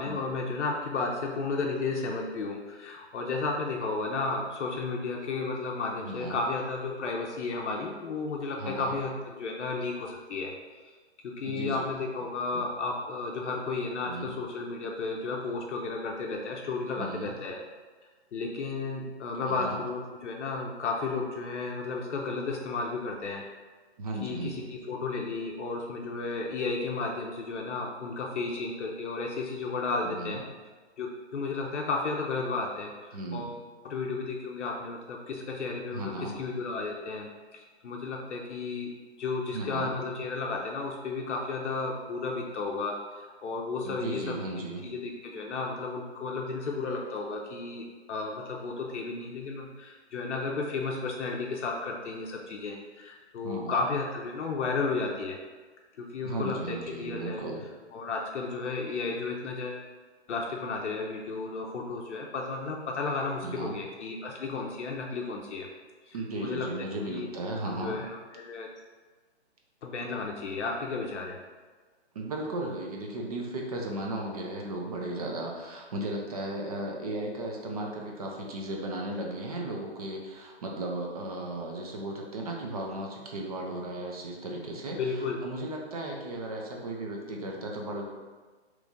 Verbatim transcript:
और मैं जो है ना आपकी बात से पूर्ण तरीके से सहमत भी हूँ। और जैसा आपने देखा होगा ना सोशल मीडिया के मतलब माध्यम से हुँ, काफ़ी ज़्यादा जो प्राइवेसी है हमारी, वो मुझे लगता है काफ़ी हुँ। हद तक जो है ना लीक हो सकती है। क्योंकि जी, जी। आपने देखा होगा आप अ, जो हर कोई है ना आजकल हुँ, सोशल मीडिया पे जो है पोस्ट वगैरह करते रहता है, स्टोरी लगाते हुँ, रहता है। लेकिन अ, मैं बात हाँ। करूँ जो है ना काफ़ी लोग जो है मतलब इसका गलत इस्तेमाल भी करते हैं। हाँ कि जी, हाँ किसी जी। की फ़ोटो ले ली और उसमें जो है एआई के माध्यम से जो है ना उनका फेस चेंज करके और ऐसी-ऐसी चीज़ों को डाल देते हैं, हुँ, जो कि मुझे लगता है काफ़ी ज़्यादा गलत बात है। हुँ। और वीडियो भी देखी होंगी आपने मतलब किसका चेहरे पे हाँ, मतलब हाँ। किसकी वीडियो लगा देते हैं। तो मुझे लगता है कि जो हाँ, जिसका हाँ। मतलब चेहरा लगाते हैं ना उस पे भी काफ़ी ज़्यादा बुरा बीतता होगा। और वो सब जी, ये जी। सब हाँ जी। चीज़ें देख के जो है ना मतलब उनको मतलब दिल से बुरा लगता होगा कि अ, मतलब वो तो थे भी नहीं लेकिन जो है ना अगर कोई फ़ेमस पर्सनैलिटी के साथ करते हैं ये सब चीज़ें, तो हाँ। काफ़ी हद तक जो है ना वो वायरल हो जाती है, क्योंकि हाँ उनको जी, लगता है हाँ कि जी। रियल है। बिल्कुल। और आजकल जो है एआई जो इतना ज़्यादा प्लास्टिक बनाते हैं वीडियोज़ और फ़ोटोज़ जो है पत मतलब पता लगाना हाँ, मुश्किल हो हाँ। गया है कि असली कौन-सी है, नकली कौन-सी है। तो जी, मुझे जी, जी। लगता है मुझे भी कि लगता है। हाँ, जो हाँ। है हमें तो बैन लगाना चाहिए। आपके क्या विचार हैं? बिल्कुल, ये देखिए डीपफ़ेक का ज़माना हो गया है, लोग बड़े ज़्यादा मुझे लगता है अ, एआई का इस्तेमाल करके काफ़ी चीज़ें बनाने लगे हैं। लोगों के मतलब अ, जैसे बोल सकते हैं ना कि भावनाओं से खिलवाड़ हो रहा है, ऐसे इस तरीके से। बिल्कुल। तो मुझे लगता है कि अगर ऐसा कोई भी व्यक्ति करता है तो बड़ा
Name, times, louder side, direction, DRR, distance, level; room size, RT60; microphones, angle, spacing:
voice 1, 0.0-10.5 10.8-10.9 11.2-17.6 18.3-23.4 24.2-30.4 31.0-33.6 33.8-44.4 44.8-55.4 56.0-57.4 57.9-59.8 60.3-65.7 66.1-66.7 67.1-67.3 67.6-68.7 69.8-71.4 85.0-85.4, left 3 dB, 85° left, 0 dB, 0.6 m, -33 dB
voice 2, 6.0-6.4 8.6-9.0 11.4-11.8 12.5-12.6 14.0-14.4 17.0-17.4 19.5-19.8 24.0-24.7 30.0-30.4 33.1-33.5 35.9-36.4 39.5-40.0 43.8-44.8 53.4-53.8 56.2-57.6 63.4-63.8 66.1-68.0 72.1-88.0, right 1 dB, 35° right, 0 dB, 0.5 m, -36 dB
3.1 x 2.5 x 3.5 m, 1.4 s
hypercardioid pair, 150°, 34 cm